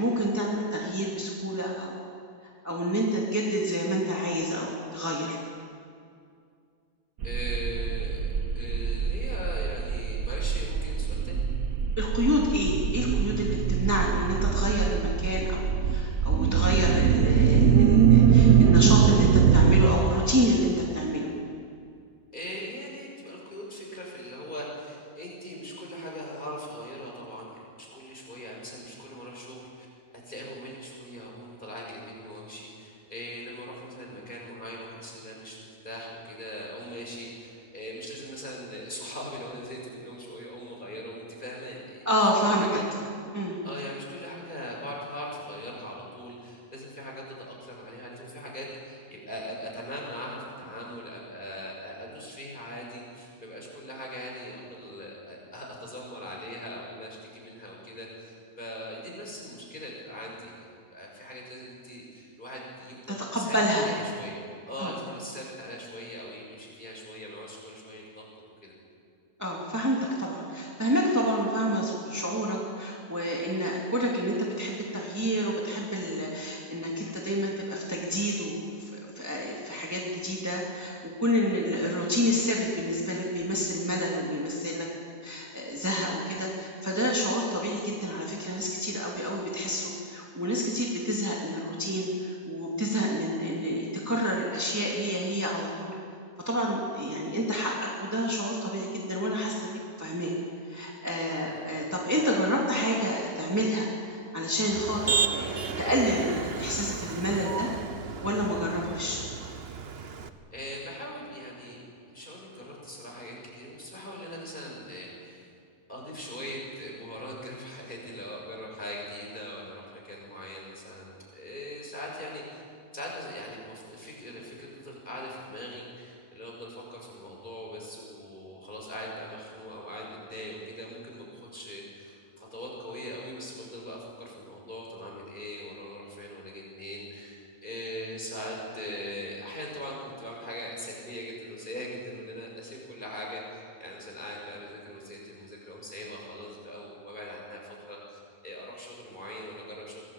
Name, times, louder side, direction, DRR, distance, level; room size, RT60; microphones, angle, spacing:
voice 1, 0.0-1.9 2.6-5.4 12.0-21.3 42.1-42.7 43.3-43.6 63.1-63.9 64.8-64.9 69.4-84.9 85.2-95.9 96.4-100.3 100.7-107.7 108.2-109.2, equal, 10° right, -3 dB, 2.8 m, -29 dB
voice 2, 7.2-11.4 22.3-29.9 30.2-42.8 43.6-63.6 63.8-68.2 68.6-68.7 81.7-82.0 101.4-101.7 110.5-111.8 112.1-115.5 115.9-122.6 122.9-150.1, equal, 30° left, -3 dB, 6.7 m, -41 dB
sound 1, 7.2-19.9, right 7 dB, 75° right, 1.6 m, -22 dB
Motor vehicle (road), 104.7-110.3, right 6 dB, 45° right, 1.2 m, -33 dB
24.5 x 18.5 x 8.8 m, 2.3 s
omnidirectional pair, 1.6 m